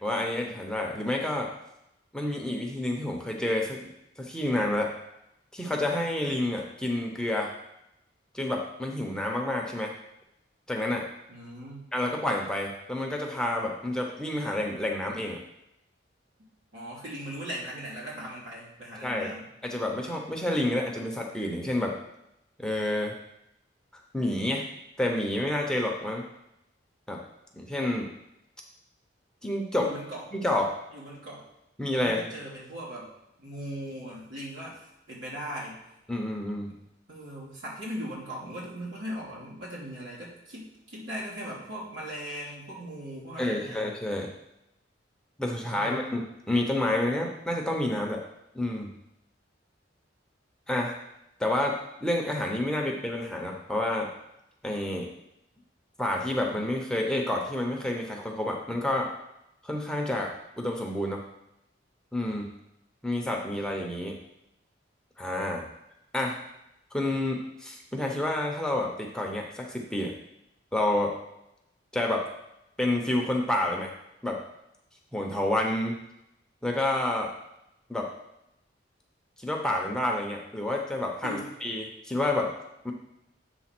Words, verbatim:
ว่าอันนี้แทนได้หรือไม่ก็มันมีอีกวิธีหนึ่งที่ผมเคยเจอสักสักที่นานแล้วที่เขาจะให้ลิงอ่ะกินเกลือจนแบบมันหิวน้ำมากๆใช่ไหมจากนั้นอ่ะอืมอ่ะเราก็ปล่อยมันไปแล้วมันก็จะพาแบบมันจะวิ่งไปหาแหล่งแหล่งน้ำเองอ๋อคือลิงมันรู้ว่าแหล่งน้ำที่ไหนแล้วก็ตามมันไปไปหาแหใช่ล่งน้อาจจะแบบไม่ชอบไม่ใช่ลิงก็ได้อาจจะเป็นสัตว์อื่นอย่างเช่นแบบเออหมีไงแต่หมีไม่น่าเจอหรอกมั้งครับอย่างเช่นจิ้งจำอกยู่บนเกาะจิ้งจอกอยู่บนเกาะมีอะไรมันจะเจอเป็นพวกแบบงูอะลิงก็เป็นไปได้อืมอืมอืมเออสัตว์ที่มันอยู่บนเกาะมันก็นึกไม่ค่อยออกอะว่าจะมีอะไรก็คิดคิดได้ก็แค่แบบพวกแมลงพวกงูพวกเอออะไรอย่างเงี้ยใช่ใช่แต่สุดท้ายมันมีต้นไม้มันเนี้ยน่าจะต้องมีน้ำแหละอืม อ่ะแต่ว่าเรื่องอาหารนี้ไม่น่าเป็นเป็นปัญหานะเพราะว่าไอ้ป่าที่แบบมันไม่เคยเอ้ยเกาะที่มันไม่เคยมีใครค้นพบอ่ะมันก็ค่อนข้างจะอุดมสมบูรณ์เนาะอืมมีสัตว์มีอะไรอย่างนี้อ่าอ่ะคุณคุณแทนคิดว่าถ้าเราแบบติดเกาะอย่างเงี้ยสักสิบปีเนี่ยเราจะแบบเป็นฟิลคนป่าเลยไหมแบบโหนเถาวัลย์แล้วก็แบบคิดว่าป่าเป็นบ้านอะไรเงี้ยหรือว่าจะแบบผ่านคือ สิบปีคิดว่าแบบ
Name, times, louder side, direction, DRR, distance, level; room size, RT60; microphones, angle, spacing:
voice 1, 0.0-1.5 2.1-3.9 4.2-4.9 5.5-7.5 8.3-9.9 10.7-11.1 11.9-15.4 19.0-19.3 19.6-22.0 22.6-23.1 24.1-24.6 25.0-26.2 27.1-27.2 27.6-28.1 29.4-29.9 30.3-30.8 31.8-32.3 36.1-36.7 43.4-44.3 45.4-48.2 48.5-48.9 50.7-50.9 51.4-54.1 54.6-55.1 56.0-59.1 59.6-60.3 60.6-61.2 62.1-62.5 63.0-64.2 65.2-65.6 66.1-66.3 66.9-70.1 70.7-71.1 71.9-72.3 72.8-73.9 74.2-74.4 75.1-76.0 76.6-77.3 77.9-78.1 79.4-82.5 82.8-82.9, left 1 dB, 5° left, 0 dB, 0.8 m, -29 dB
voice 2, 11.3-11.9 16.7-19.5 29.8-30.2 30.9-31.5 31.9-33.1 33.4-34.8 35.1-35.8 36.7-36.8 37.1-43.8 45.6-46.1 81.2-81.5, equal, 85° right, -6 dB, 3.1 m, -39 dB
8.3 x 3.5 x 6.0 m, 0.83 s
head